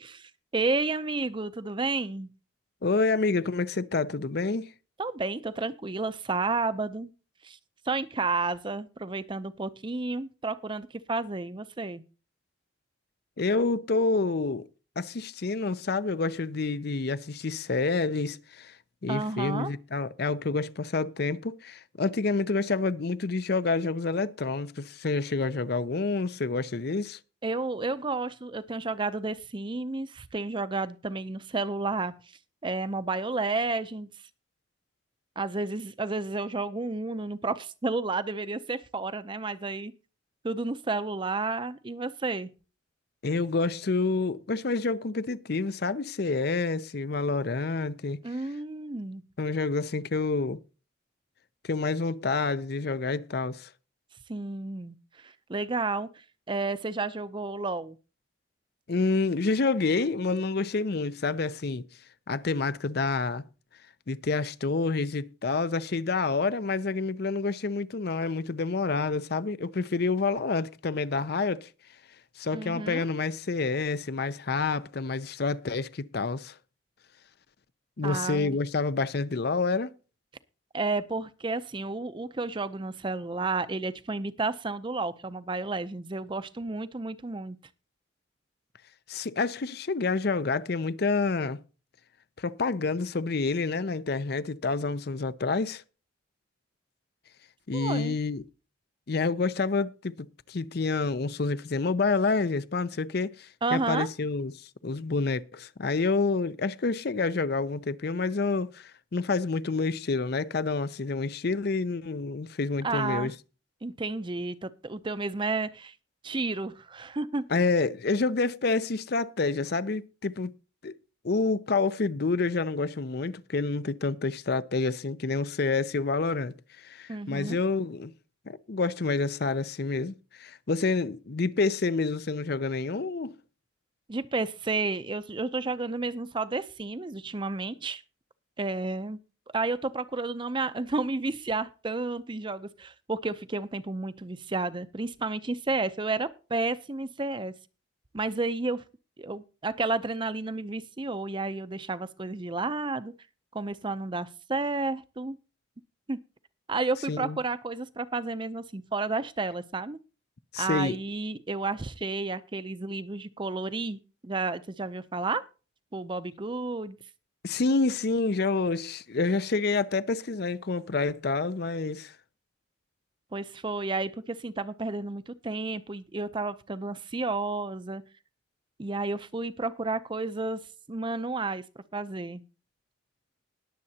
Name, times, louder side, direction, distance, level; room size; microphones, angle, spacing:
voice 1, 0.0-2.3 5.0-7.1 7.4-7.6 7.9-12.0 19.1-19.7 27.4-34.1 35.4-39.9 40.4-42.5 48.2-49.2 54.3-58.0 72.5-73.0 78.0-78.6 80.7-87.6 97.7-98.1 103.6-104.1 112.8-113.3 113.8-116.0 116.2-117.5 127.1-127.6 134.1-138.0 138.6-139.2 139.5-147.5 148.1-148.8 149.2-153.1 153.5-155.4 156.1-156.2 156.7-160.0 160.6-165.4 165.9-167.0 173.3-178.0 178.8-180.6 180.9-181.6 181.9-182.4, right 3 dB, 25° right, 0.5 m, -31 dB
voice 2, 2.8-4.7 13.4-14.7 15.0-18.8 19.0-27.2 43.2-48.2 49.4-50.6 51.6-53.7 58.9-61.9 62.3-63.4 64.1-71.7 72.4-76.5 78.0-79.9 89.1-91.6 92.4-95.8 97.7-98.4 99.1-113.3 117.5-120.6 120.8-120.9 121.2-128.1 128.5-133.3 157.1-157.4 160.5-161.0 167.4-172.1, left 3 dB, 50° left, 0.5 m, -28 dB
20.5 x 7.5 x 2.8 m
head